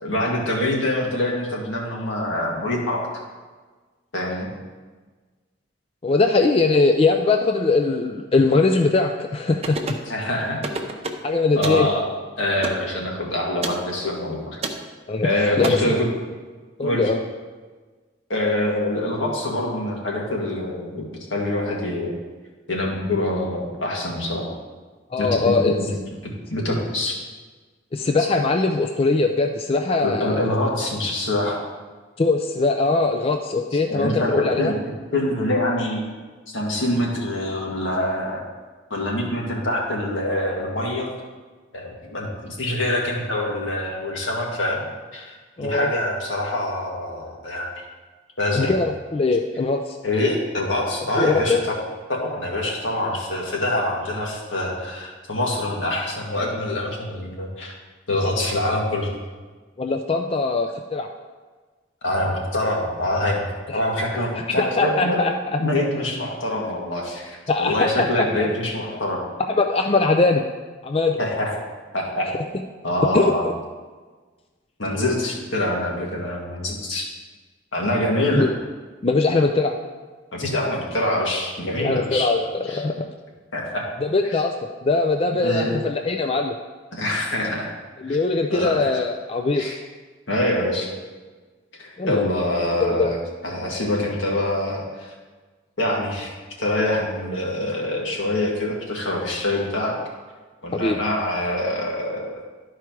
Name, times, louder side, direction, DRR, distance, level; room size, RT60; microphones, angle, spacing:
voice 1, 0.0-3.0 4.1-4.5 10.1-10.7 11.6-12.0 12.4-14.6 15.2-16.1 16.8-17.0 18.3-22.2 22.7-24.5 25.2-25.9 26.2-27.2 30.0-31.6 33.9-34.7 35.1-36.0 36.5-38.4 38.9-41.1 41.7-44.8 45.1-47.7 48.4-48.8 50.0-51.8 52.3-57.7 58.1-59.1 62.0-63.4 63.7-65.2 65.6-69.2 71.2-71.5 71.9-72.3 72.8-73.5 74.8-77.1 77.7-78.5 80.3-82.3 82.7-82.8 83.5-83.9 85.4-85.7 86.9-87.7 88.1-88.2 88.5-89.0 89.5-89.8 90.3-90.9 91.8-93.2 93.4-95.1 95.8-100.0 100.6-102.4, left 1 dB, 80° left, -2 dB, 1.9 m, -25 dB
voice 2, 6.0-9.8 11.2-11.9 15.1-15.8 16.8-17.2 25.1-25.8 27.9-30.5 32.2-34.7 45.6-45.9 48.5-50.0 51.2-51.6 59.8-61.1 63.7-63.8 64.6-65.6 67.5-68.5 69.5-70.4 70.8-71.2 72.3-72.4 73.1-73.5 78.3-78.5 79.0-79.8 81.8-83.1 84.0-84.5 84.8-86.5 88.0-89.7 92.0-92.2 92.8-93.1 100.7-101.0, left 3 dB, 30° left, 4 dB, 0.4 m, -21 dB
sound 1, 9.6-10.1 10.6-11.3 11.6-11.9 12.6-12.8 13.6-13.8 14.6-14.8 15.6-15.7, right 3 dB, 35° right, 0.7 m, -28 dB
12.0 x 4.7 x 4.6 m, 1.4 s
head